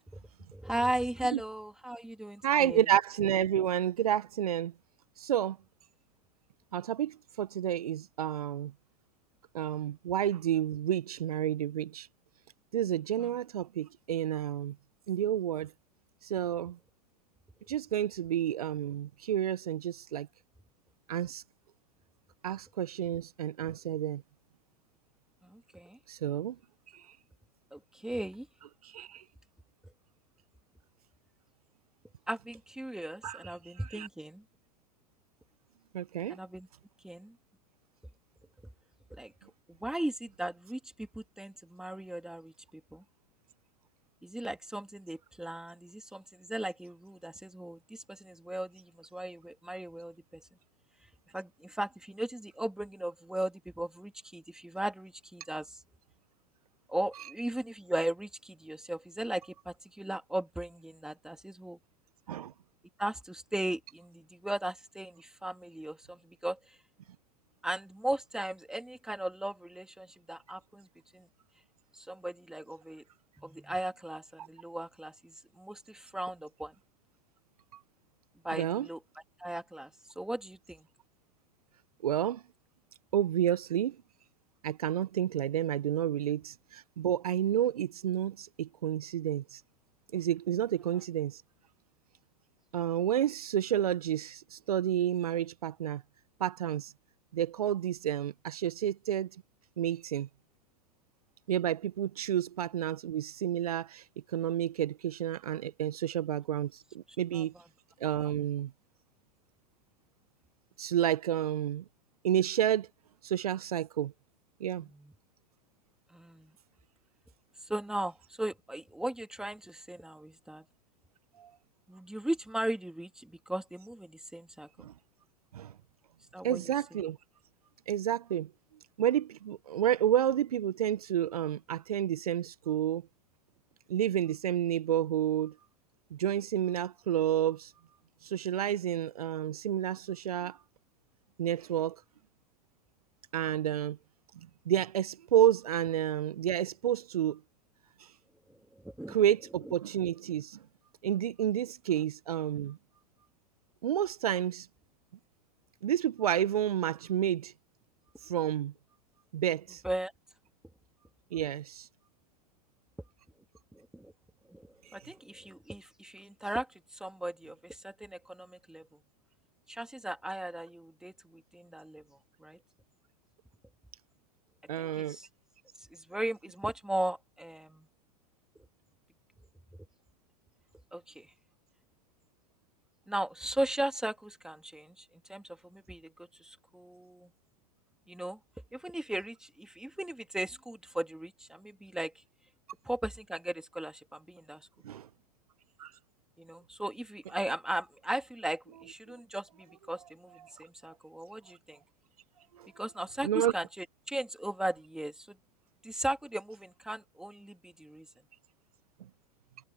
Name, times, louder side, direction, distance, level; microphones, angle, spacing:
voice 1, 0.5-2.8 13.2-13.3 25.4-26.0 27.7-28.5 32.3-34.4 36.3-36.7 37.0-37.3 39.2-39.3 39.8-43.0 44.2-50.4 51.3-55.7 56.9-61.8 63.0-66.6 67.6-70.9 71.1-71.3 71.9-73.0 73.4-76.7 78.4-79.0 79.4-79.9 80.2-80.8 107.3-107.4 114.8-115.1 116.1-116.5 117.7-120.6 121.9-124.7 126.3-126.6 148.8-149.2 159.8-160.1 163.7-164.1 164.5-164.7 164.9-166.7 167.0-168.8 169.7-172.0 172.4-172.6 174.8-175.3 175.9-177.9 180.9-181.3 183.1-187.3 188.1-188.4 188.7-192.1 192.8-194.6 196.4-201.8 202.8-205.3 205.8-208.1, right 1 dB, 5° right, 3.1 m, -37 dB
voice 2, 2.4-4.7 5.2-5.6 6.7-8.7 9.5-12.1 12.7-14.7 15.1-15.7 16.2-16.8 17.7-20.3 21.1-21.4 22.4-24.2 26.1-26.6 26.9-27.0 28.8-29.2 33.2-34.1 35.9-36.4 62.3-62.5 78.5-78.9 82.0-82.4 83.1-84.0 84.6-89.6 90.1-91.4 92.7-96.0 96.4-96.9 97.3-99.3 99.8-100.3 101.5-104.0 104.3-107.5 108.0-108.7 110.8-111.8 112.2-112.9 113.2-114.1 114.6-114.8 121.4-121.5 124.8-124.9 125.5-125.7 126.4-127.2 127.9-128.5 129.0-133.0 133.9-135.5 136.1-137.7 138.2-140.6 141.4-142.0 143.3-144.0 144.6-147.4 149.1-150.6 151.0-152.8 153.8-154.7 155.8-157.5 158.2-158.7 159.3-159.8 161.3-161.9 174.7-175.2 194.8-195.1 195.8-195.9 200.4-200.5 202.6-202.7 203.2-203.5, right 11 dB, 70° right, 1.2 m, -30 dB
figure-of-eight pair, 95°, 20 cm